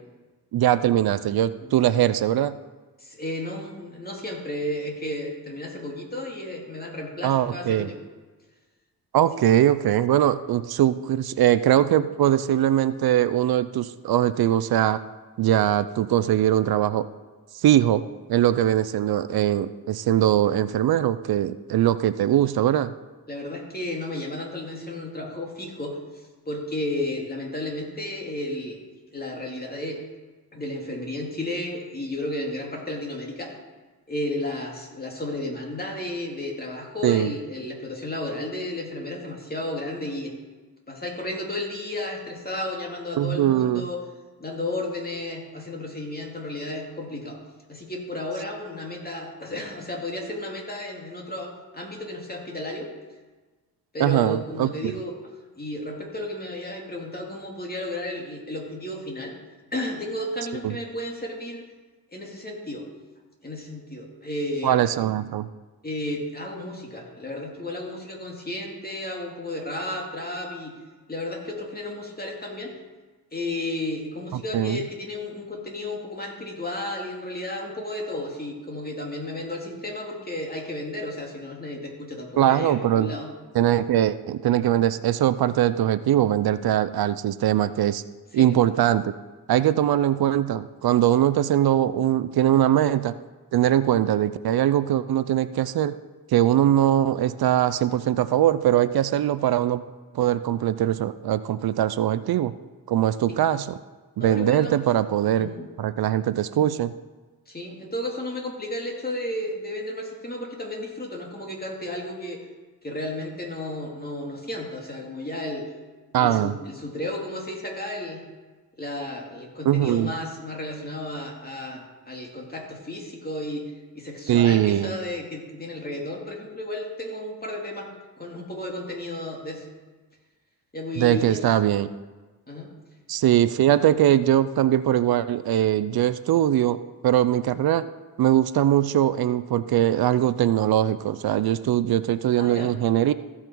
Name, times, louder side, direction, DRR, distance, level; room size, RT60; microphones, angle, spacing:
voice 1, 0.5-2.6 7.2-7.9 9.1-15.0 15.4-17.1 17.5-18.0 18.3-22.9 37.0-37.3 43.2-43.9 54.0-54.9 60.6-60.8 64.6-65.5 74.3-74.8 82.4-83.1 83.5-88.0 88.3-89.1 89.5-93.1 93.5-95.9 96.3-99.8 100.1-102.5 102.9-103.8 104.2-105.5 105.8-106.9 116.1-116.5 119.7-120.1 124.3-124.9 131.0-131.9 133.1-137.9 138.2-143.1, right 12 dB, 75° right, 14 dB, 0.5 m, -21 dB
voice 2, 3.0-8.0 23.3-28.8 29.1-30.0 30.5-33.5 34.1-40.3 40.9-44.0 44.4-47.4 47.7-52.9 53.9-55.1 55.6-59.4 59.7-61.6 62.1-62.9 63.4-64.8 65.8-70.7 71.1-72.8 73.3-83.3 88.3-88.6 103.3-103.4 104.2-104.8 105.4-105.7 107.5-112.4 112.8-115.7 116.2-118.2 118.8-129.6 130.7-131.4 132.5-132.7 142.4-142.7, left 1 dB, 25° left, 0 dB, 2.5 m, -33 dB
15.0 x 5.6 x 4.6 m, 1.3 s
cardioid pair, 60°, 37 cm